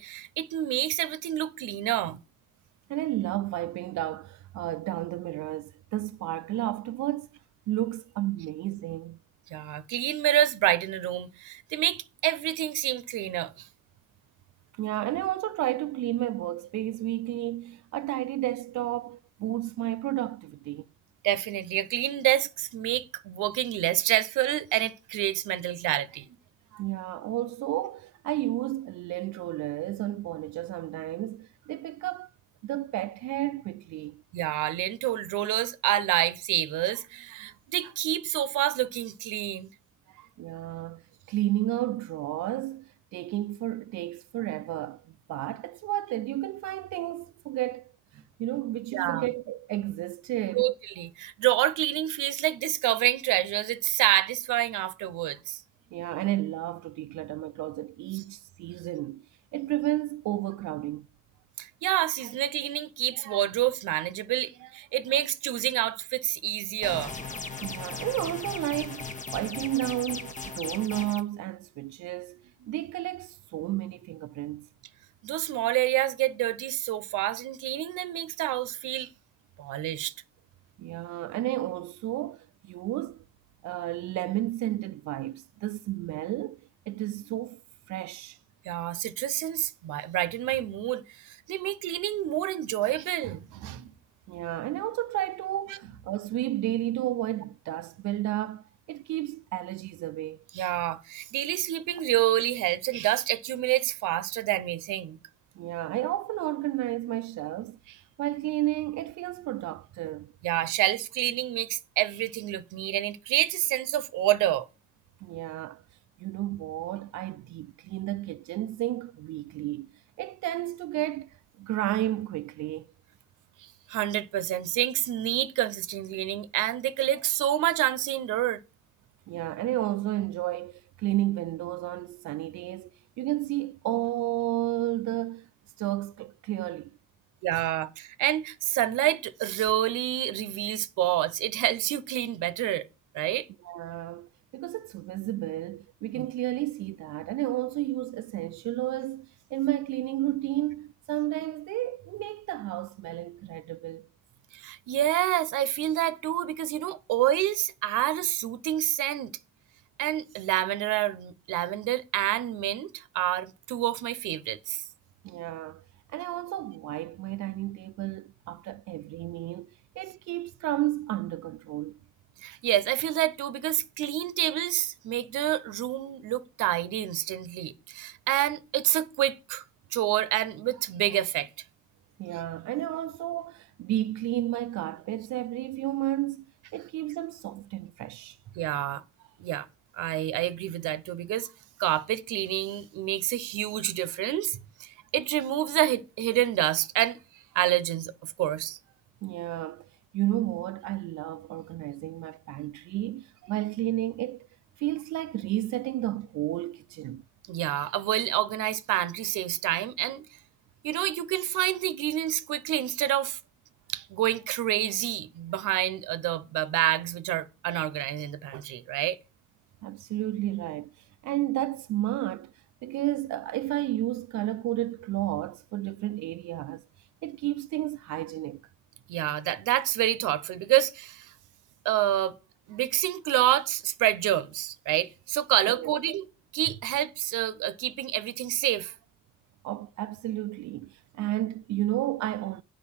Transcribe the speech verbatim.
It makes everything look cleaner. And I love wiping down uh, down the mirrors. The sparkle afterwards looks amazing. Yeah, clean mirrors brighten a room. They make everything seem cleaner. Yeah, and I also try to clean my workspace weekly. A tidy desktop boosts my productivity. Definitely. A clean desks make working less stressful and it creates mental clarity. Yeah, also I use lint rollers on furniture sometimes. They pick up the pet hair quickly. Yeah, lint roll- rollers are lifesavers. They keep sofas looking clean. Yeah, cleaning out drawers taking for takes forever, but it's worth it. You can find things forget, you know, which you Yeah, forget existed. totally. Drawer cleaning feels like discovering treasures. It's satisfying afterwards. Yeah, and I love to declutter my closet each season. It prevents overcrowding. Yeah, seasonal cleaning keeps wardrobes manageable. It makes choosing outfits easier. Yeah, and also like wiping down doorknobs and switches. They collect so many fingerprints. Those small areas get dirty so fast, and cleaning them makes the house feel polished. Yeah, and I also use uh, lemon scented wipes. The smell, it is so fresh. Yeah, citrus scents bi- brighten my mood. They make cleaning more enjoyable. Yeah, and I also try to uh, sweep daily to avoid dust buildup. It keeps allergies away. Yeah, daily sweeping really helps, and dust accumulates faster than we think. Yeah, I often organize my shelves while cleaning. It feels productive. Yeah, shelf cleaning makes everything look neat and it creates a sense of order. Yeah, you know what? I deep clean the kitchen sink weekly. It tends to get grime quickly. one hundred percent sinks need consistent cleaning and they collect so much unseen dirt. Yeah, and I also enjoy cleaning windows on sunny days. You can see all the stalks cl- clearly. Yeah, and sunlight really reveals spots. It helps you clean better, right? Yeah, because it's visible, we can clearly see that. And I also use essential oils in my cleaning routine. Sometimes they make the house smell incredible. Yes, I feel that too because you know oils add a soothing scent, and lavender, are, lavender and mint are two of my favorites. Yeah, and I also wipe my dining table after every meal. It keeps crumbs under control. Yes, I feel that too because clean tables make the room look tidy instantly, and it's a quick chore and with big effect. Yeah, and I also deep clean my carpets every few months. It keeps them soft and fresh. Yeah, yeah, I, I agree with that too because carpet cleaning makes a huge difference. It removes the hid- hidden dust and allergens, of course. Yeah, you know what? I love organizing my pantry while cleaning. It feels like resetting the whole kitchen. Yeah, a well organized pantry saves time and you know, you can find the ingredients quickly instead of going crazy behind uh, the b- bags which are unorganized in the pantry, right? Absolutely right. And that's smart because uh, if I use color coded cloths for different areas, it keeps things hygienic. Yeah, that that's very thoughtful because uh, mixing cloths spread germs, right? So color coding keep, helps uh, uh, keeping everything safe. Ab- Absolutely. And you know, I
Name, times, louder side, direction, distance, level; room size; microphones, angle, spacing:
voice 1, 0.0-2.2 9.5-13.7 21.2-26.3 26.7-26.8 34.3-39.7 48.9-49.3 50.5-55.6 61.6-67.1 72.6-72.7 75.2-79.1 79.6-80.1 88.6-93.9 100.5-105.2 110.4-114.7 123.6-128.6 137.4-142.9 143.1-143.5 146.1-146.3 154.5-159.3 160.0-164.8 172.4-179.6 179.9-181.5 188.6-189.0 189.4-189.7 189.9-191.5 191.8-197.2 197.5-198.8 207.5-210.3 210.8-213.4 213.9-219.2 229.1-231.3 231.8-232.3 232.7-236.3 236.5-238.9, right 14 dB, 90° right, 0.8 m, -28 dB
voice 2, 2.9-7.3 7.7-9.2 14.7-20.9 26.8-32.3 32.6-34.2 40.4-47.9 48.4-50.6 55.9-59.3 59.5-61.1 67.6-74.7 80.8-83.2 83.6-87.6 87.9-88.4 94.3-100.4 105.6-107.8 108.2-110.3 115.2-115.8 116.2-122.9 129.3-132.9 133.2-135.5 135.8-136.9 143.6-154.1 165.2-165.8 166.1-169.7 170.0-172.0 182.2-186.5 186.7-188.4 199.2-199.9 200.1-204.5 204.8-207.2 219.8-228.6 235.7-235.9 239.6-242.6, right 15 dB, 65° right, 0.5 m, -32 dB
sound 1, 66.8-71.2, left 3 dB, 25° left, 1.1 m, -37 dB
8.5 x 5.3 x 7.3 m
cardioid pair, 90°, 30 cm